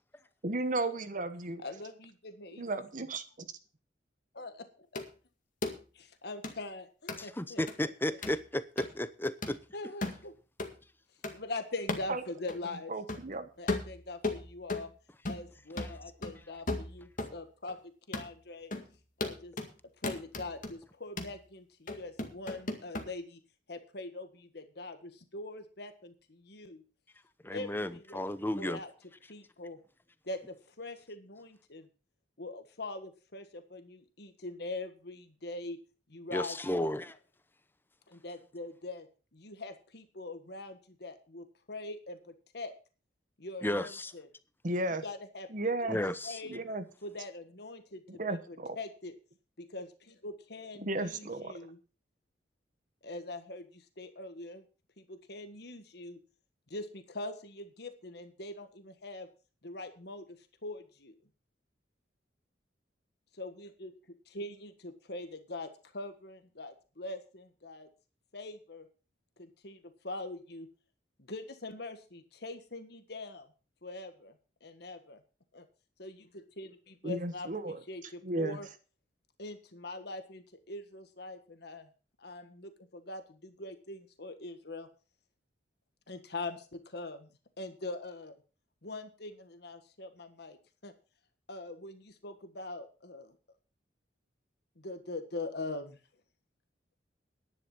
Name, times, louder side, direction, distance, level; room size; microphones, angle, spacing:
voice 1, 0.4-1.6 2.6-3.2 12.1-12.2 12.9-13.5 44.6-45.0 45.5-46.0 46.5-46.8 48.1-48.8 50.8-51.5 77.0-77.8 78.2-78.6, right 2 dB, 45° right, 1.1 m, -34 dB
voice 2, 1.6-2.6 4.3-5.0 6.2-7.9 9.7-10.3 11.3-12.9 13.6-14.9 15.3-17.8 18.1-18.7 19.2-19.5 20.0-23.4 23.7-26.8 27.5-28.2 28.6-28.9 29.3-29.8 30.2-31.9 32.4-35.8 36.1-36.9 38.1-39.1 39.3-42.7 43.4-44.3 44.7-45.5 46.2-46.5 47.0-49.1 49.6-51.8 53.0-54.6 55.0-56.2 56.7-59.3 59.6-60.2 60.6-61.1 63.4-63.9 64.3-67.9 68.3-68.9 69.4-69.8 70.0-70.7 71.3-73.5 73.8-74.3 74.6-75.2 75.5-75.6 76.0-78.7 79.4-81.9 82.2-84.9 86.1-87.3 87.6-88.4 88.8-90.6 90.8-90.9 91.5-93.3 94.8-96.0, left 2 dB, 60° left, 1.5 m, -43 dB
sound 1, 5.0-5.1 5.6-5.8 6.4-6.6 7.1-7.2 7.7-7.8 8.2-8.4 8.8-8.9 9.4-9.6 10.0-10.2 10.6-10.7 11.2-11.4 11.9-12.1 12.5-12.6 13.1-13.3 13.7-14.9 15.2-15.5 15.8-17.4 17.7-17.8 18.1-18.3 18.7-18.9 19.2-19.7 20.0-20.7 21.2-21.4 21.9-23.1, left 2 dB, 45° left, 2.0 m, -36 dB
voice 3, 7.4-9.6 15.8-15.9 27.4-28.8 36.3-37.1 43.6-44.1 45.9-46.4, left 1 dB, 10° left, 0.7 m, -33 dB
10.5 x 10.5 x 5.6 m
head